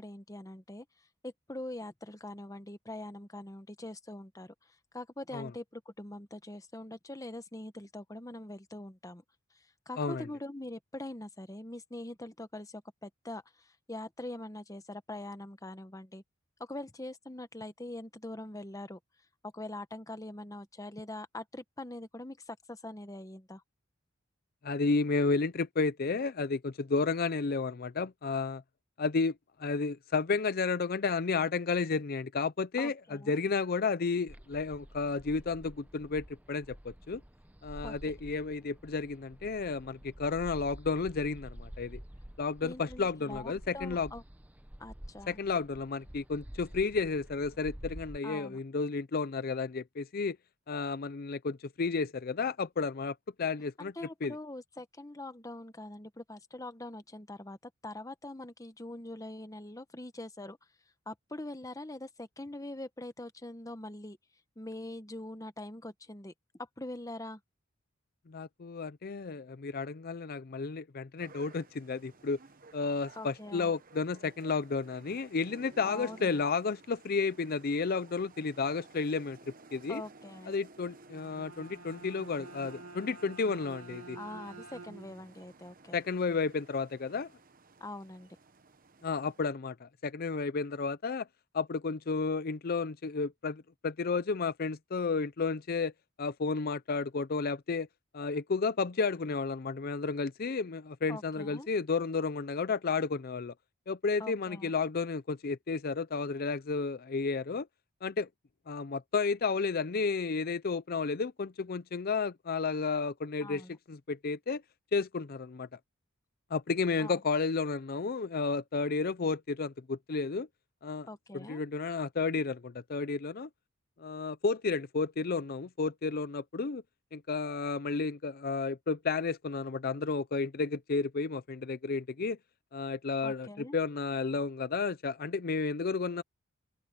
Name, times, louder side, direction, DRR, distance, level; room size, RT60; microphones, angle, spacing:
voice 1, 0.0-9.2 9.5-16.2 16.6-19.0 19.4-23.6 32.8-33.4 37.8-38.1 42.6-44.2 44.8-45.4 48.2-48.6 53.8-57.6 57.8-60.6 61.1-64.2 64.6-67.4 73.1-73.7 75.8-76.3 79.9-80.5 84.2-86.0 87.8-88.4 101.1-101.7 104.2-104.7 113.4-113.8 117.0-117.2 121.1-121.6 133.2-133.8, left 1 dB, 15° left, 1.1 m, -43 dB
voice 2, 24.6-28.6 29.0-37.2 37.6-42.0 42.4-44.1 45.3-50.4 50.7-53.9 54.2-54.4 68.3-72.4 72.7-79.4 79.7-80.0 80.5-84.2 85.9-87.3 89.0-91.3 91.5-95.9 96.2-97.9 98.1-103.5 103.9-107.7 108.0-108.3 108.7-114.6 114.9-115.7 116.5-120.5 120.8-121.1 121.3-123.5 124.0-126.8 127.1-132.4 132.7-136.2, left 4 dB, 45° left, 0.5 m, -32 dB
sound 1, 34.3-48.2, equal, 5° right, 0.7 m, -49 dB
sound 2, 71.2-89.4, right 3 dB, 40° right, 1.1 m, -56 dB
Bowed string instrument, 81.0-85.3, right 3 dB, 85° right, 2.4 m, -49 dB
open air
head